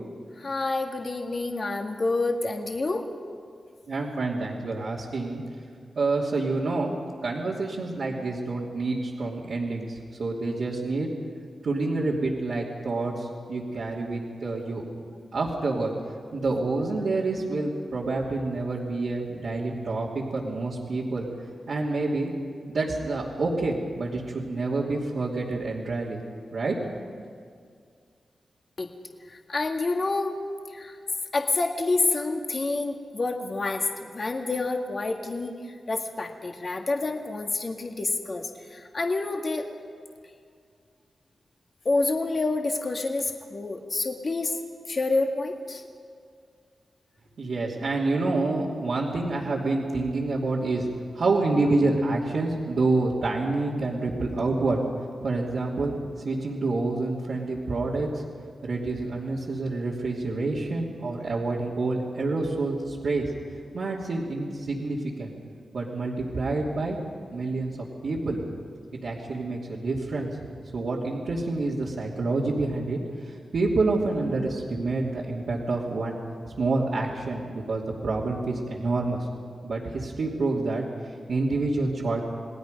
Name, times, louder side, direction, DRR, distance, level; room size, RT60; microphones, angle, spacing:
voice 1, 0.4-3.1 28.8-28.9 29.3-30.3 30.7-31.0 31.3-39.7 41.9-44.6 44.9-45.8, left 3 dB, 45° left, 3 dB, 1.8 m, -28 dB
voice 2, 3.9-5.4 6.0-7.0 7.2-11.1 11.6-14.8 15.3-15.9 16.3-21.3 21.7-22.3 22.7-26.2 26.5-26.8 47.4-50.9 51.1-54.8 55.2-55.9 56.2-58.2 58.6-63.3 63.7-65.3 65.7-67.0 67.3-67.8 68.0-68.4 68.9-70.4 70.7-76.2 76.4-79.3 79.6-82.2, right 3 dB, 70° right, -7 dB, 2.8 m, -28 dB
29.5 x 19.0 x 5.3 m, 2.1 s
wide cardioid pair, 85°, 0 cm